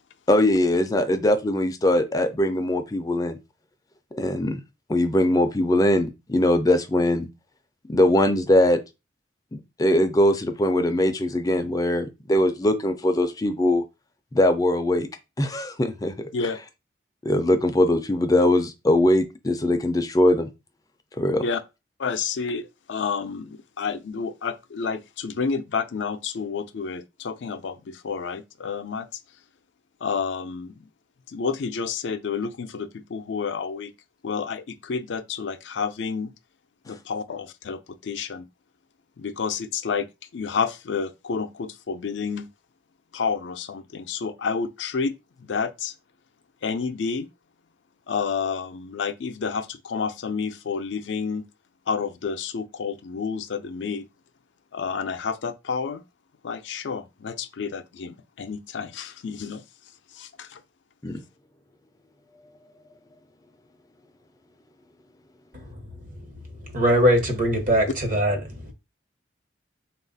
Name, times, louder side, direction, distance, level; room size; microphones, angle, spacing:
voice 1, 0.3-3.4 4.1-4.6 4.9-7.3 7.9-8.8 9.5-13.8 14.3-15.1 15.4-16.5 17.2-20.5 21.2-21.4 36.9-37.0 61.0-61.2, left 1 dB, 20° left, 0.4 m, -21 dB
voice 2, 22.0-29.1 30.0-30.9 31.3-33.9 34.2-36.3 36.9-38.5 39.2-40.1 40.3-42.5 43.1-45.1 45.4-45.9 46.6-47.3 48.1-51.4 51.9-54.0 54.7-56.0 56.4-59.6 60.2-60.6, left 5 dB, 75° left, 0.4 m, -30 dB
voice 3, 66.7-68.7, equal, 50° right, 1.1 m, -21 dB
4.0 x 2.4 x 3.9 m
head